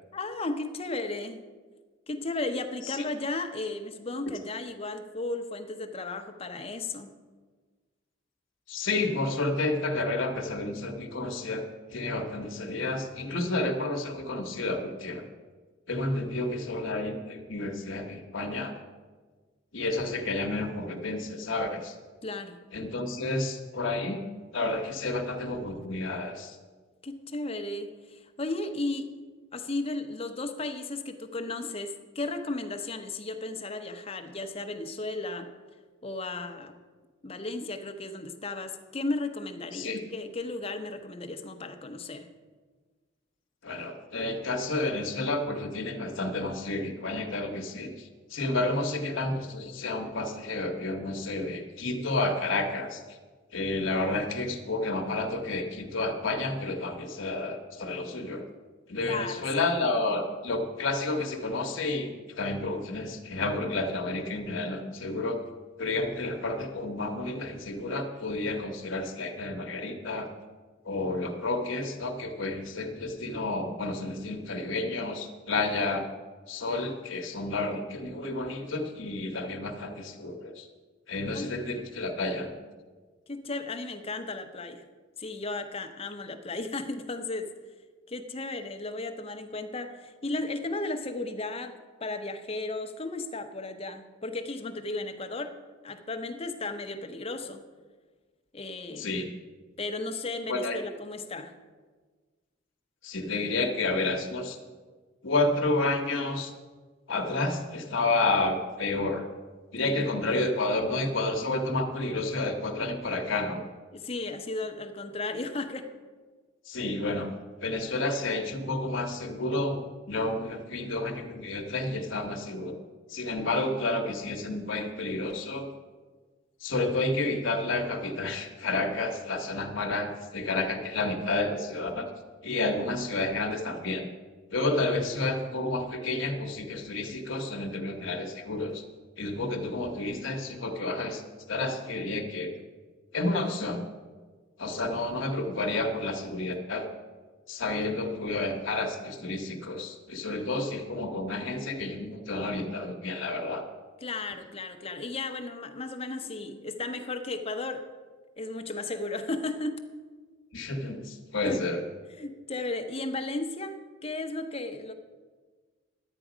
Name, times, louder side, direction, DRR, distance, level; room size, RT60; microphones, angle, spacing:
voice 1, 0.1-1.4 2.1-7.1 22.2-22.6 27.0-29.1 29.5-35.5 36.0-36.8 37.2-42.3 59.0-59.7 81.3-81.6 83.3-84.9 85.2-87.5 88.1-91.8 92.0-95.6 95.8-97.6 98.5-99.1 99.8-101.5 109.8-110.1 113.9-115.9 154.0-157.9 158.4-159.8 161.5-161.6 162.2-164.9, left 2 dB, 30° left, 7 dB, 0.8 m, -35 dB
voice 2, 8.7-11.6 11.9-15.3 15.9-18.8 19.7-22.0 22.7-24.3 24.5-26.6 39.7-40.0 43.6-53.0 53.5-58.5 58.9-65.4 65.8-70.3 70.8-76.1 76.5-80.7 81.1-82.6 99.0-99.3 100.5-100.8 103.0-104.6 105.2-106.5 107.1-109.3 109.7-113.6 116.7-117.3 117.6-122.8 123.1-125.7 126.6-132.1 132.4-134.1 134.5-138.8 139.2-141.2 141.5-142.5 143.1-143.8 144.6-146.9 147.5-153.6 160.5-161.8, left 2 dB, 65° left, 4 dB, 1.0 m, -30 dB
11.0 x 9.1 x 5.0 m, 1.4 s
head